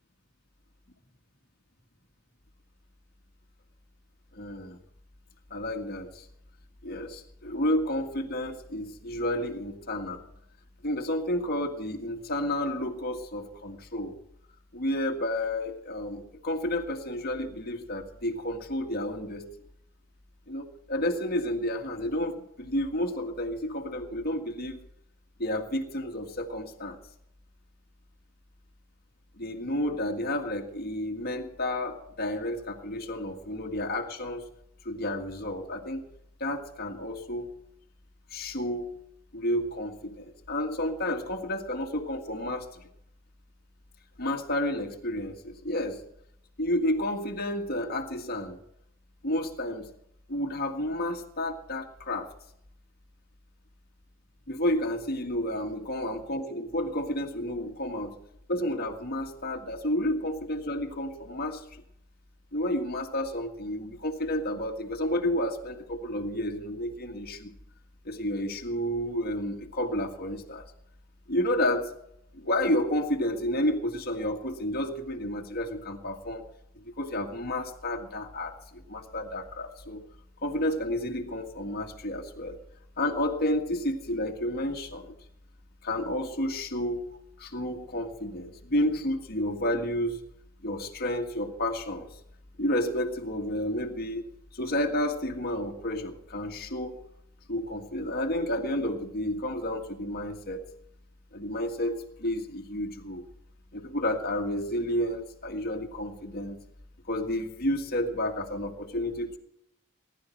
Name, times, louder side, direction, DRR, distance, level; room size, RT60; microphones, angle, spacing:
voice 1, 4.3-4.8 5.5-6.3 6.8-10.2 10.8-14.1 14.7-19.5 20.5-24.8 25.4-27.0 29.4-34.5 34.8-36.0 36.4-37.5 38.3-39.0 39.3-42.8 44.2-46.0 46.6-48.6 49.2-49.9 50.3-52.3 54.5-58.2 58.5-61.6 62.5-67.5 68.1-70.7 71.3-71.9 72.3-76.4 76.8-80.0 80.4-82.6 83.0-85.2 85.8-90.2 90.6-92.1 92.6-94.3 94.5-96.9 97.5-100.6 101.3-103.2 103.7-106.6 107.1-109.4, left 1 dB, 50° left, 2 dB, 1.9 m, -31 dB
20.0 x 11.5 x 4.6 m, 0.78 s
head